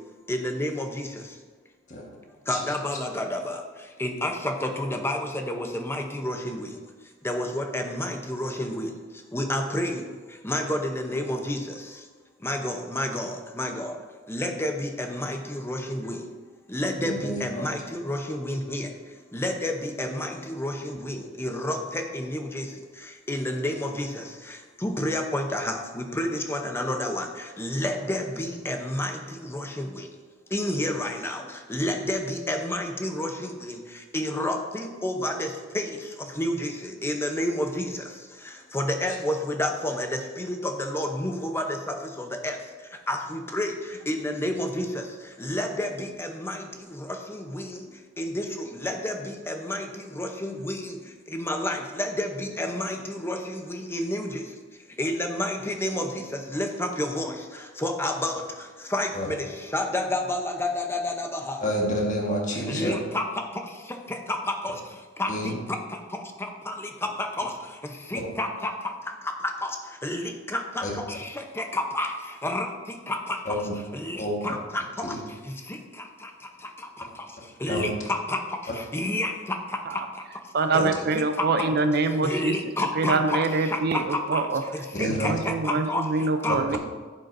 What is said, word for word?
In the name of Jesus. Kadaba la kadaba. In Acts chapter two, the Bible said there was a mighty rushing wind. There was what? A mighty rushing wind. We are praying, my God, in the name of Jesus. My God, my God, my God. Let there be a mighty rushing wind. Let there be a mighty rushing wind here. Let there be a mighty rushing wind erupted in New Jersey. In the name of Jesus. Two prayer points I have. We pray this one and another one. Let there be a mighty rushing wind in here right now. Let there be a mighty rushing wind erupting over the space of New Jersey in the name of Jesus. For the earth was without form, and the Spirit of the Lord moved over the surface of the earth. As we pray in the name of Jesus, let there be a mighty rushing wind in this room. Let there be a mighty rushing wind in my life. Let there be a mighty rushing wind in New Jersey. In the mighty name of Jesus, lift up your voice for about five minutes. In the name of Jesus. Father, we pray for in the name of Jesus. We have read it. We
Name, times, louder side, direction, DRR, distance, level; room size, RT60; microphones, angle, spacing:
voice 1, 0.3-1.1 2.5-3.6 4.0-6.7 7.2-8.9 9.3-10.0 10.4-11.6 12.4-13.9 14.3-16.2 16.7-18.9 19.3-22.7 23.3-24.2 24.8-27.3 27.6-29.2 29.5-30.1 30.5-31.4 31.7-33.8 34.1-35.5 35.7-35.9 36.4-37.9 38.7-42.6 43.1-43.7 44.1-45.0 45.4-46.7 47.0-47.8 48.2-49.9 50.2-50.9 51.3-54.4 55.0-56.2 56.5-57.3 57.8-58.4 58.9-59.5 59.7-61.6 62.7-63.2 64.1-64.4 64.6-64.7 65.2-65.5 66.4-66.8 67.0-67.5 68.1-68.7 69.6-69.7 70.0-72.1 72.4-72.7 73.1-73.6 73.9-74.8 75.7-75.8 77.6-78.4 78.9-79.6 80.7-81.2 82.2-84.4 85.0-86.0 86.4-86.6, left 1 dB, 15° left, 4 dB, 0.7 m, -29 dB
voice 2, 17.0-17.7 59.1-59.3 61.6-62.9 65.3-65.6 70.8-70.9 73.5-73.7 74.2-74.4 77.7-77.8 80.7-80.8 84.9-85.3, equal, 40° left, -1 dB, 1.5 m, -28 dB
voice 3, 80.5-82.5 83.0-84.6 85.0-86.8, right 3 dB, 55° right, 8 dB, 0.5 m, -25 dB
9.7 x 7.7 x 2.6 m, 1.4 s
head